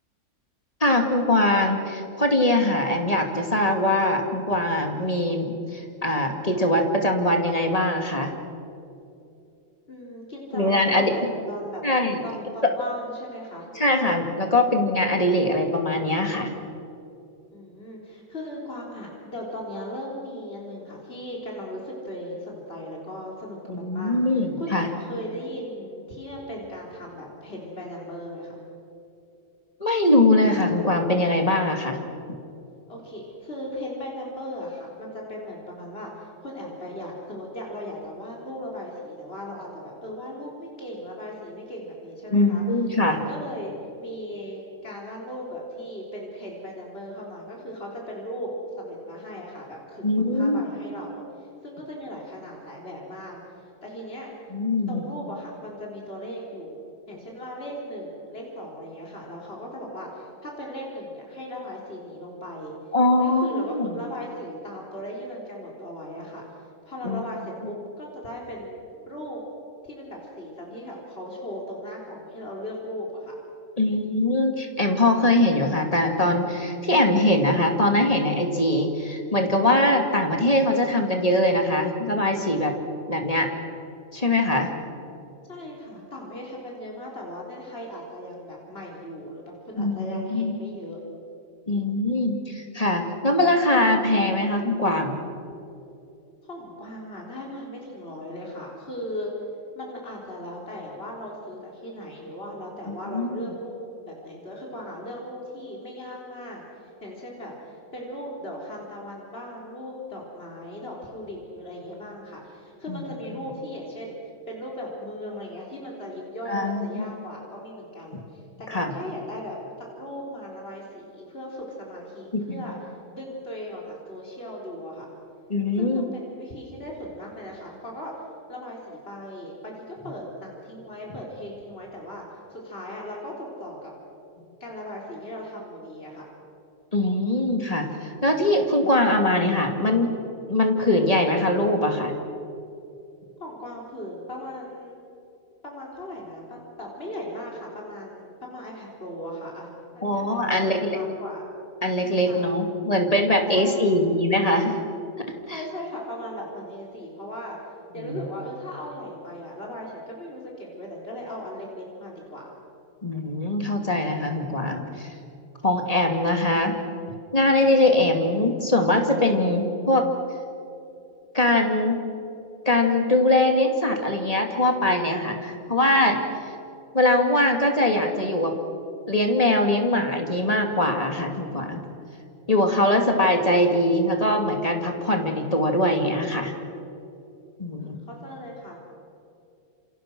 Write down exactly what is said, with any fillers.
ค่ะคุณกวางพอดีอะค่ะแอมอยากจะทราบว่าคุณกวางอะมีอ่ากิจวัตรประจำวันยังไงบ้างอะคะอืมกิจมีวัตรงานอดิรประจำวันตอนแบบใช่ตอนตอนว่างใช่ไหมคะใช่ค่ะแล้วก็เป็นงานอดิเรกอะไรประมาณเนี้ยค่ะอืมคือกวางอ่ะเดี๋ยวตอนเนี้ยเริ่มมีอันหนึ่งค่ะที่กำลังรู้สึกตัวเองสนใจแล้วก็สนุกกัอืบมันมากมคุณแอค่ะมเคยได้ยินที่มันเป็นการทำแบบ pet by number ไหมคะ ไม่รู้เลยค่ะคุณกวางเป็นยังไงบ้างอะค่ะโอเค คือ Pet by Number อะค่ะ มันจะเป็นเหมือนประมาณว่าคุณแอมไปอยากสมมติอยากเราอยากจะวาดรูประบายสีแต่ว่าเราอาจจะแบบเออวาดรูปไม่เก่งระบายสีไม่เก่งแบบนี้ใช่อืมไหมคะค่ะมันก็เลยมีการวาดรูปแบบที่เป็น Pet by Number เข้ามาก็คือเขาจะเป็นรูปสำเร็จมาให้อะค่ะแบบขึงอืบนผ้าใบมให้เราซึ่งก็จะมีหลายขนาดหลายแบบมากแต่ทีเนี้ยอืตรงรูมปอะค่ะมันจะมีตัวเลขอยู่อย่างเช่นว่าเลขหนึ่งเลขสองอะไรเงี้ยค่ะแล้วเขาก็จะบอกว่าถ้าเป็นเลขหนึ่งเนี่ยให้ระบายสีนี้ลงไป อ๋อก็คือเราก็ระบายสีตามตัวเลขที่มันกำหนดเอาไว้อะค่ะพอเราอืระบายเสร็จปุ๊บมก็จะได้เป็นรูปที่เป็นแบบสีตามที่แบบเขาโชว์ตรงหน้ากล่องให้เราเลือกรูปอะค่ะอืมแอมพอเคยเห็นอยู่ค่ะแต่ตอนที่แอมเห็นนะคะตอนนั้นเห็นในไอจีเหมือนกับว่าต่างประเทศเขาจะทำกันเยอะเลยนะคะระบายสีแบบแบบเนี้ยใช่ไหมคะ ใช่ค่ะต่างประเทศทำกันเยอะมากแต่ว่าในไทยอาจจะยังแบบใหม่อยู่หรือแบบคุณอือาจจะยังเห็นไม่มเยอะอืมค่ะแล้วมันราคาแพงไหมคะคุณกวางของกวางอ่ะได้มาไม่ถึงร้อยเลยค่ะคือมันอาจจะแล้วแต่ว่าเราซื้อจากที่ไหนหรือว่าแล้วแต่อืว่าเราเลือกรูมปแบบไหนด้วยคือกวางอ่ะเลือกรูปที่ไม่ยากมากอย่างเช่นแบบเป็นรูปดอกทานตะวันบ้างรูปดอกไม้ดอกทิวลิปหรืออะไรเงี้ยบ้างค่ะคือมันจะมีรูปที่อย่างเช่นเป็นรูปแบบเมืองอะไรเงี้ยที่มันจะยิบย่อยอ่แล้วมันจะยากากว่าก็มีเหมือนกัน แต่กวางแค่ค่ะอยากได้แบบสักรูปมาระบายสีเพื่อฝึกสมาธิเพื่อดึงตัวเองออกจากโซเชียลดูอะค่ะอืซึ่งมันเป็นมวิธีที่ได้ผลมากเลยนะคะกวางก็ระบายสีไปบางทีก็เปิดหนังทิ้งไว้เปิดเพลงทิ้งไว้แต่ว่าสุดท้ายอะเราก็จดจ่อกับการระบายสีที่เราทำอยู่ดีอะค่ะ อืมค่ะแล้วที่คุณกวางเอามาเนี่ยค่ะมันมันผืนใหญ่ไหมคะรูปอะค่ะของกวางผืนประมาณประมาณเท่าไหร่นะประแบบไม่ใหญ่มากค่ะประมาณประมาณ iPad Pro อะค่ะอะอันอ๋อนี้อาจจะยังอันเล็กเล็กกว่าอันเล็กใช่ๆเนาะเหมือนเป็นแบบ เอ โฟร์ ใช่ อย่างนี้ไหมคะใช่ใช่ค่ะประมาณแบบเหมือน เอ โฟร์ เพราะว่าเดี๋ยวรู้สึกว่าเออถ้าเอาใหญ่ไปอะระบายเสร็จก็ไม่รู้จะเก็บไว้ไหนก็เลยเอาอันเล็กๆมาดีกว่าอืมเข้าใจนะคะคุณกวางของแอมนะคะงานในดีเจแอมส่วนมากจะเป็นพวก การการดูแลเลี้ยงสัตว์อะไรเงี้ยทั่วไปเลยค่ะเพราะว่าเวลาว่างๆก็จะอยากจะอยู่กับเลี้ยงแมวเลี้ยงหมาอย่างนี้มากกว่าค่ะคุณกวางอยู่กับเขาแล้วสบายใจดีแล้วก็เหมือนการพักผ่อนไปในตัวด้วยอย่างเงี้ยค่ะอือืมเข้ามใจเลยค่ะ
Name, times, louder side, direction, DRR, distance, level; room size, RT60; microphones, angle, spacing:
voice 1, 0.8-8.3 10.5-11.1 11.8-12.3 13.8-16.5 23.7-24.9 29.8-32.0 42.3-43.2 50.0-50.7 54.5-55.0 62.9-63.9 67.0-67.3 73.8-82.7 83.1-83.5 84.1-84.7 89.8-90.5 91.7-95.2 102.9-103.5 112.9-113.1 116.5-117.1 118.1-118.2 118.7-118.9 122.3-122.6 125.5-126.0 136.9-140.1 140.5-142.1 150.0-151.0 151.8-154.8 155.5-155.6 158.0-158.2 163.0-165.1 165.6-166.7 167.3-170.1 171.3-172.0 172.7-176.2 176.9-178.5 179.1-181.8 182.5-186.5 187.6-188.0, left 1 dB, 25° left, 3 dB, 2.5 m, -22 dB
voice 2, 9.9-11.8 12.2-13.7 17.5-24.2 24.6-28.6 32.9-42.6 43.1-43.7 44.0-48.5 48.8-53.4 53.8-54.3 54.9-56.8 57.1-62.8 63.2-66.4 66.8-69.4 69.8-73.4 85.5-91.0 96.4-99.3 99.7-106.6 107.0-114.2 114.5-122.8 123.1-125.1 125.8-128.1 128.5-132.2 132.5-133.9 134.6-136.3 143.4-145.0 145.6-151.5 152.2-152.5 153.5-153.9 155.5-157.6 157.9-162.5 187.8-188.8, equal, 45° left, -2 dB, 4.3 m, -37 dB
28.5 x 27.5 x 6.2 m, 2.7 s
omnidirectional pair, 1.4 m